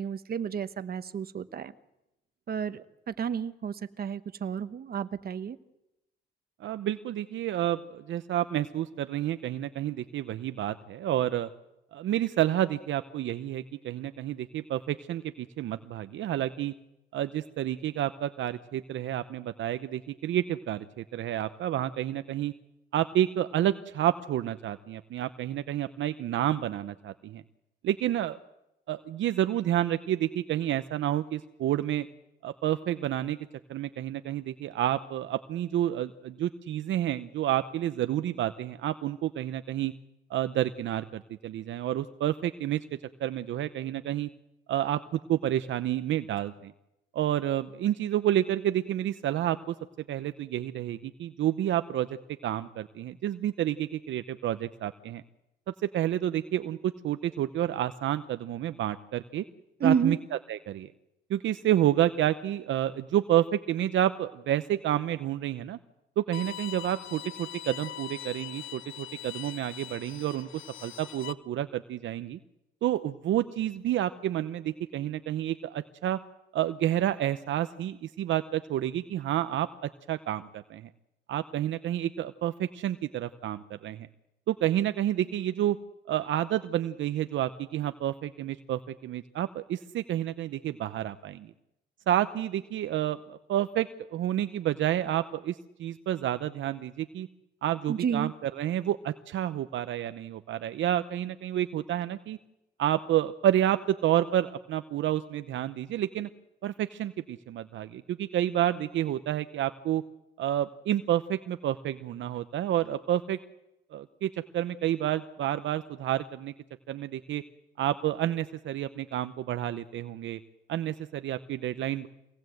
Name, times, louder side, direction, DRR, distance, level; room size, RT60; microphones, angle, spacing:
voice 1, 0.0-1.7 2.5-5.6 59.8-60.2 97.9-98.3, right 7 dB, 50° right, 12 dB, 1.2 m, -30 dB
voice 2, 6.6-11.5 11.9-16.7 17.1-22.5 22.9-27.4 27.8-28.4 28.9-32.1 32.4-33.4 33.7-39.9 40.3-44.3 44.7-46.7 47.1-49.7 50.1-52.1 52.4-55.2 55.9-59.4 59.8-60.2 60.5-60.9 61.3-65.8 66.2-70.5 70.8-72.4 72.8-76.2 76.5-80.9 81.3-84.1 84.5-85.8 86.1-91.5 92.1-97.3 97.6-102.4 102.8-106.3 106.6-110.0 110.4-113.4 113.9-116.5 116.9-117.4 117.8-120.4 120.7-122.1, right 12 dB, 75° right, 10 dB, 0.8 m, -29 dB
Bowed string instrument, 66.3-71.3, left 13 dB, 80° left, 0.9 m, -42 dB
25.0 x 18.5 x 7.9 m, 0.91 s
cardioid pair, 90°, 20 cm